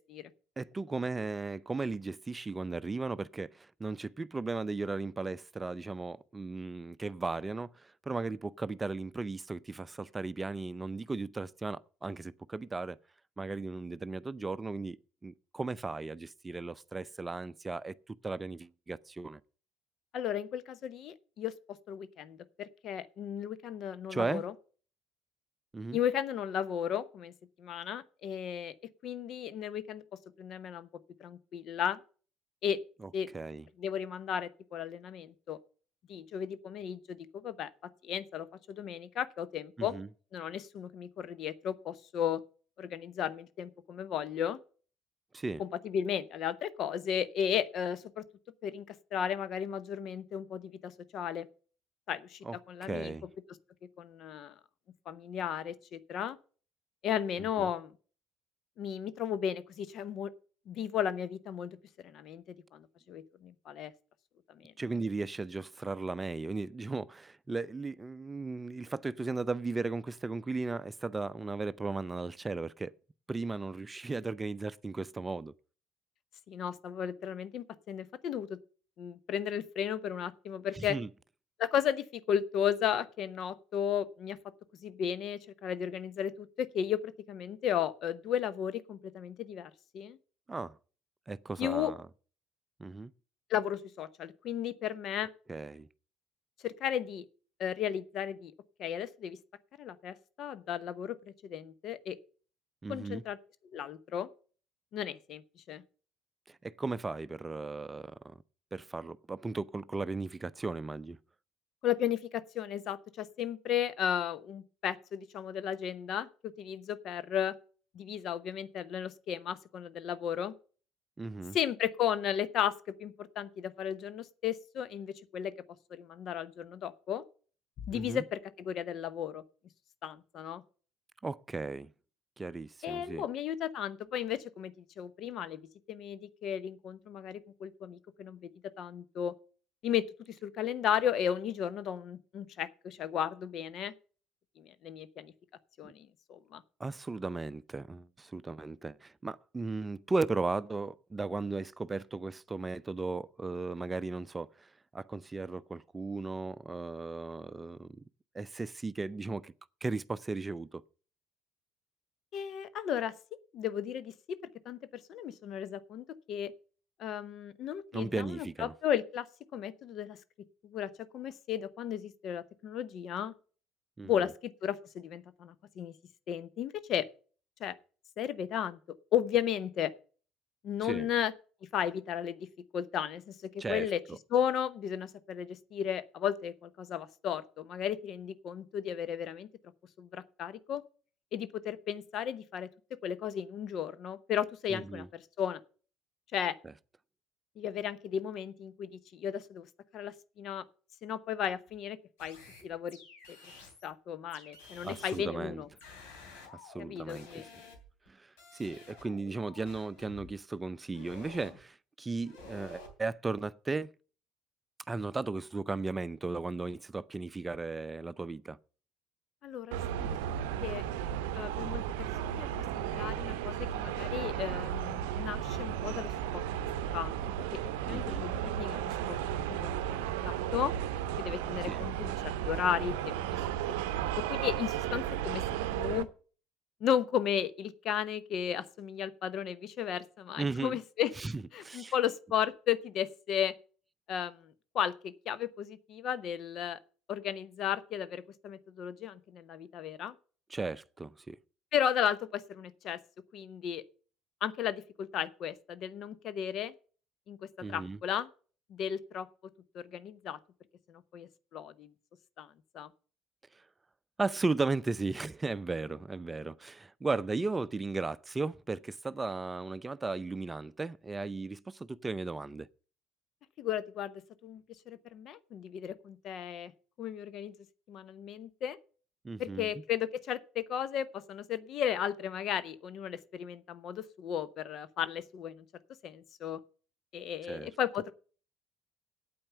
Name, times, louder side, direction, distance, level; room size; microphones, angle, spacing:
voice 1, 0.6-13.0 13.4-15.0 15.2-19.4 24.1-24.4 25.7-26.0 33.0-33.7 39.8-40.1 45.3-45.6 52.4-52.6 52.8-53.3 57.6-57.7 64.8-72.9 73.3-75.5 80.8-81.1 90.5-90.8 91.3-92.0 92.8-93.1 95.5-95.9 102.8-103.2 106.5-108.3 108.7-111.2 121.2-121.6 127.9-128.2 131.2-131.9 132.4-133.2 145.8-145.9 146.8-158.0 158.3-159.5 159.8-160.8 167.9-168.7 174.0-174.1 180.8-181.1 183.6-184.2 194.7-195.1 204.8-205.6 206.5-207.4 208.1-213.9 214.9-218.6 227.9-228.3 231.7-231.9 240.4-240.8 241.2-241.9 250.5-251.4 257.6-258.0 263.6-263.7 264.2-272.7 279.2-279.7 287.5-287.7, right 3 dB, 20° right, 0.5 m, -36 dB
voice 2, 20.1-21.5 21.9-24.5 25.9-27.3 27.6-28.7 29.0-30.0 30.4-30.9 31.2-32.0 32.6-32.8 33.1-33.3 33.8-35.6 36.1-40.0 40.3-42.4 42.8-44.6 45.6-48.2 48.6-51.5 52.1-53.1 54.0-54.5 55.1-56.4 57.0-57.9 58.8-60.3 60.7-61.8 62.0-63.9 64.5-64.7 76.5-78.6 79.0-81.0 81.6-84.4 84.8-90.2 91.6-91.9 93.5-95.3 96.6-97.3 97.6-98.5 98.8-99.4 99.8-102.2 102.9-103.4 103.7-104.3 104.9-105.4 105.7-105.8 111.8-117.5 117.9-120.5 121.5-125.5 125.9-127.2 127.9-129.4 130.0-130.6 132.8-138.5 138.8-139.3 139.8-143.9 144.6-145.3 145.8-146.6 162.3-163.1 163.5-164.1 164.6-166.5 167.0-169.3 169.5-170.2 170.6-173.3 174.0-175.9 176.3-177.1 177.6-177.7 178.2-179.9 180.6-181.3 181.6-182.5 182.7-184.0 184.3-189.5 190.0-190.8 191.3-192.7 193.0-195.6 196.3-196.6 197.6-199.7 199.9-200.6 201.0-202.4 202.6-203.0 203.3-203.4 203.8-205.7 206.8-207.4 219.4-220.8 221.3-226.4 226.9-227.2 227.5-227.6 227.9-229.2 229.5-230.7 231.2-233.4 234.3-235.4 235.8-236.1 236.8-241.1 241.5-243.5 244.1-246.8 247.1-250.1 251.7-253.0 253.3-253.8 254.4-256.7 257.3-258.3 258.7-259.3 259.7-260.4 260.9-261.9 262.4-262.5 262.7-262.9 273.6-276.7 277.0-277.5 277.9-278.8 279.4-285.6 286.0-286.6 287.1-288.1, left 9 dB, 55° left, 0.8 m, -35 dB
sound 1, 202.2-203.9 204.3-208.1 208.4-210.3 210.9-211.6 212.2-212.9, left 3 dB, 70° left, 3.1 m, -51 dB
sound 2, 219.7-236.0, right 10 dB, 70° right, 0.6 m, -34 dB
8.7 x 8.6 x 6.8 m
figure-of-eight pair, 55°, 0 cm